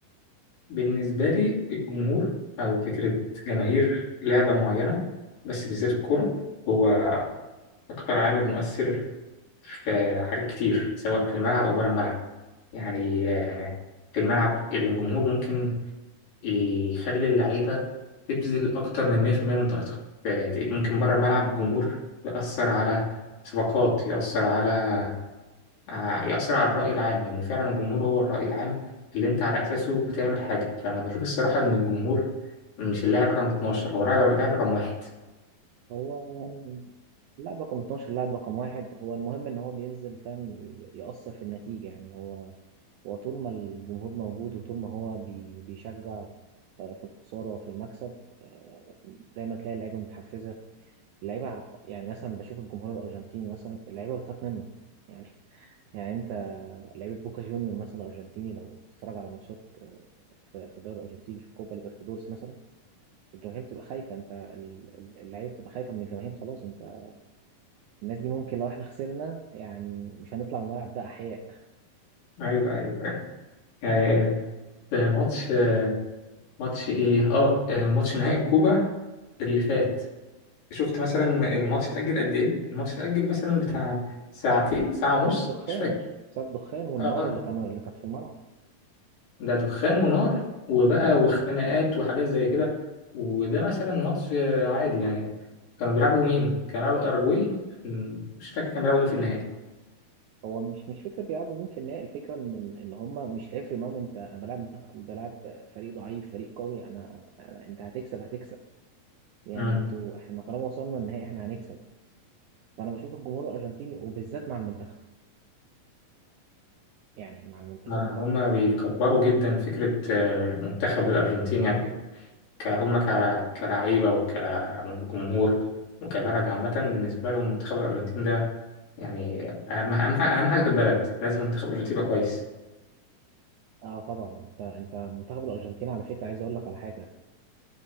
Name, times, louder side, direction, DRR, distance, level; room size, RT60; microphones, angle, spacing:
voice 1, 0.7-2.3 2.6-3.1 3.4-5.0 5.4-6.3 6.7-7.2 8.1-9.0 9.6-12.1 12.7-13.7 14.1-15.8 16.4-17.8 18.3-20.0 20.2-22.0 22.2-23.0 23.4-25.1 25.9-28.8 29.1-32.3 32.8-34.9 72.4-73.2 73.8-74.3 74.9-75.9 76.6-78.8 79.4-79.9 80.7-84.0 84.4-85.4 85.8-85.9 87.0-87.3 89.4-90.4 90.7-92.7 93.1-95.3 95.8-97.5 97.8-99.4 109.5-109.8 117.9-122.2 122.6-125.6 126.0-128.5 129.0-132.4, left 3 dB, 70° left, -5 dB, 4.4 m, -25 dB
voice 2, 35.9-36.9 37.4-42.5 43.0-46.3 46.8-50.6 51.2-54.7 55.1-60.1 60.5-62.6 63.3-67.1 68.0-71.6 85.3-86.0 86.4-88.4 100.4-108.6 109.5-111.8 112.8-115.0 117.2-118.5 133.8-137.1, right 7 dB, 80° right, 2 dB, 1.8 m, -36 dB
12.0 x 4.2 x 5.2 m, 1.1 s
omnidirectional pair, 4.1 m